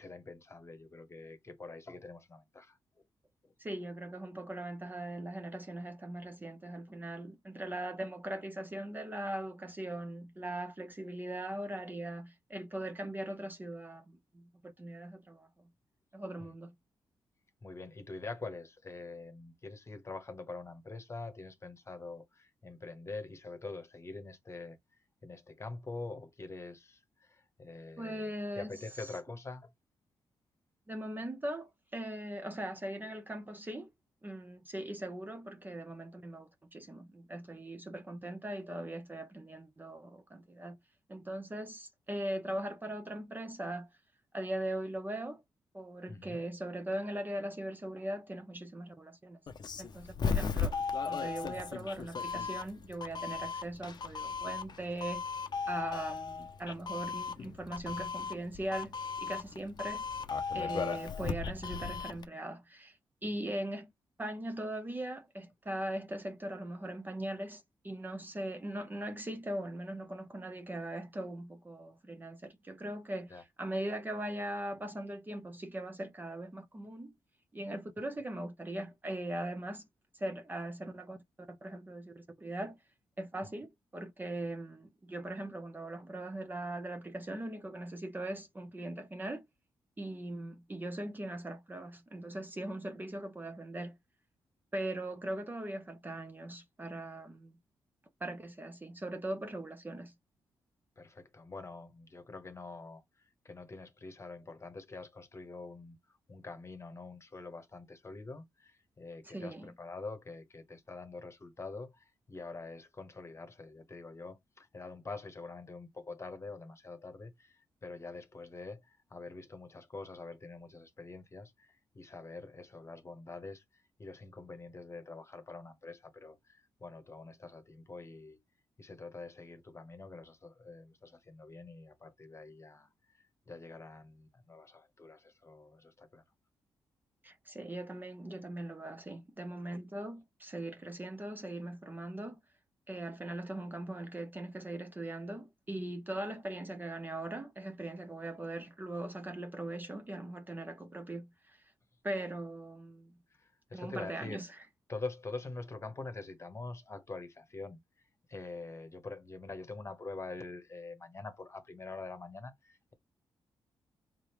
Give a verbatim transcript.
era impensable. Yo creo que, que por ahí sí que tenemos una ventaja. Sí, yo creo que es un poco la ventaja de las generaciones estas más recientes. Al final, entre la democratización de la educación, la flexibilidad horaria, el poder cambiar otra ciudad, oportunidades de trabajo, es otro mundo. Muy bien. ¿Y tu idea cuál es? Eh, ¿Quieres seguir trabajando para una empresa? ¿Tienes pensado emprender y sobre todo seguir en este, en este campo? ¿O quieres, eh, pues, te apetece otra cosa? De momento... Eh, o sea, seguir en el campo sí, mm, sí y seguro, porque de momento a mí me gusta muchísimo. Estoy súper contenta y todavía estoy aprendiendo cantidad. Entonces, eh, trabajar para otra empresa a día de hoy lo veo porque, uh-huh. sobre todo en el área de la ciberseguridad, tienes muchísimas regulaciones. Entonces, por ejemplo, cuando yo voy a probar una aplicación, yo voy a tener acceso al código fuente, a, a lo mejor información que es confidencial y casi siempre eh, voy a necesitar estar empleada. Y en España todavía está este sector a lo mejor en pañales y no sé, no, no existe, o al menos no conozco a nadie que haga esto un poco freelancer. Yo creo que a medida que vaya pasando el tiempo sí que va a ser cada vez más común y en el futuro sí que me gustaría. Eh, además, ser, ser una consultora, por ejemplo, de ciberseguridad es fácil porque yo, por ejemplo, cuando hago las pruebas de la, de la aplicación, lo único que necesito es un cliente final y, y yo soy quien hace las pruebas. Entonces sí es un servicio que puedes vender, pero creo que todavía falta años para, para que sea así, sobre todo por regulaciones. Perfecto. Bueno, yo creo que no, que no tienes prisa. Lo importante es que has construido un, un camino, ¿no? Un suelo bastante sólido, eh, que sí. te has preparado, que, que te está dando resultado. Y ahora es consolidarse. Ya te digo, yo he dado un paso y seguramente un poco tarde o demasiado tarde, pero ya después de haber visto muchas cosas, haber tenido muchas experiencias y saber eso, las bondades y los inconvenientes de trabajar para una empresa. Pero bueno, tú aún estás a tiempo y, y se trata de seguir tu camino, que lo estás, eh, lo estás haciendo bien y a partir de ahí ya, ya llegarán nuevas aventuras. Eso, eso está claro. Sí, yo también, yo también lo veo así. De momento, seguir creciendo, seguirme formando. Eh, al final esto es un campo en el que tienes que seguir estudiando y toda la experiencia que gane ahora es experiencia que voy a poder luego sacarle provecho y a lo mejor tener algo propio. Pero en un par de años. Todos, todos en nuestro campo necesitamos actualización. Eh, yo, yo, mira, yo tengo una prueba el, eh, mañana por, a primera hora de la mañana.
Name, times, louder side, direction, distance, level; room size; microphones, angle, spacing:
voice 1, 0.0-2.8 3.4-3.5 17.6-24.8 25.2-29.7 46.1-46.4 73.3-73.4 101.0-128.4 128.8-136.2 153.4-154.4 154.9-157.8 158.3-162.9, left 3 dB, 30° left, 1.1 m, -45 dB
voice 2, 3.6-15.5 16.1-16.7 28.0-29.1 30.9-33.9 34.2-40.8 41.1-43.9 44.3-45.4 45.7-49.4 49.8-50.7 51.0-55.2 55.7-60.0 60.5-63.0 63.2-63.9 64.2-77.1 77.5-79.9 80.1-82.8 83.2-83.7 83.9-89.4 90.0-94.0 94.7-97.6 98.2-100.1 109.3-109.7 137.2-142.4 142.9-151.6 152.0-153.1 153.7-154.6, right 1 dB, 20° right, 0.8 m, -40 dB
Doorbell, 49.5-62.3, left 5 dB, 55° left, 0.7 m, -36 dB
3.7 x 3.4 x 3.0 m
cardioid pair, 75°, 9 cm